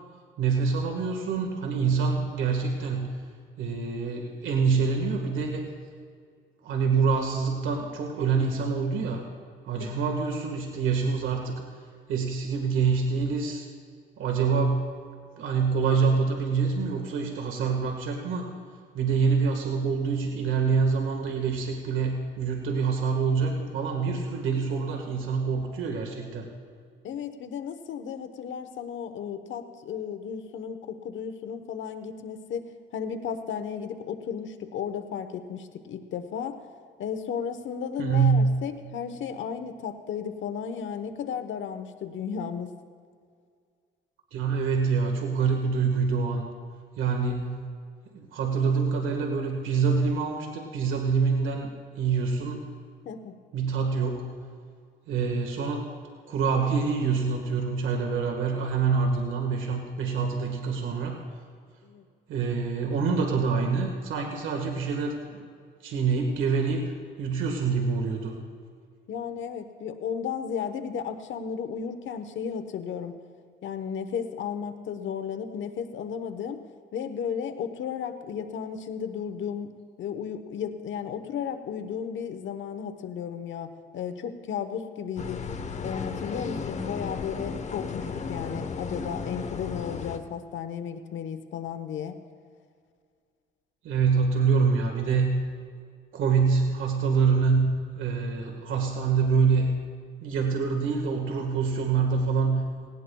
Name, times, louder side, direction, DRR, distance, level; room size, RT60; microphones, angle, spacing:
voice 1, 0.4-3.1 3.6-5.7 6.6-9.2 9.6-11.5 12.1-13.6 14.2-14.9 15.4-18.5 18.9-26.5 38.0-38.7 44.3-46.4 47.0-47.6 48.1-52.6 53.5-54.3 55.1-55.9 56.3-61.2 62.3-65.4 65.8-66.9 67.2-68.3 93.8-95.4 96.1-99.7 100.2-102.6, right 5 dB, 80° right, 2 dB, 1.6 m, -26 dB
voice 2, 27.0-32.7 32.9-36.6 37.0-42.7 53.0-53.3 61.8-62.0 69.1-73.1 73.6-76.6 76.9-79.7 80.0-85.4 85.8-92.2, left 7 dB, 75° left, 9 dB, 1.1 m, -34 dB
sound 1, 85.2-90.2, left 5 dB, 35° left, 1.0 m, -34 dB
18.5 x 18.5 x 2.3 m, 2.1 s
cardioid pair, 90°, 20 cm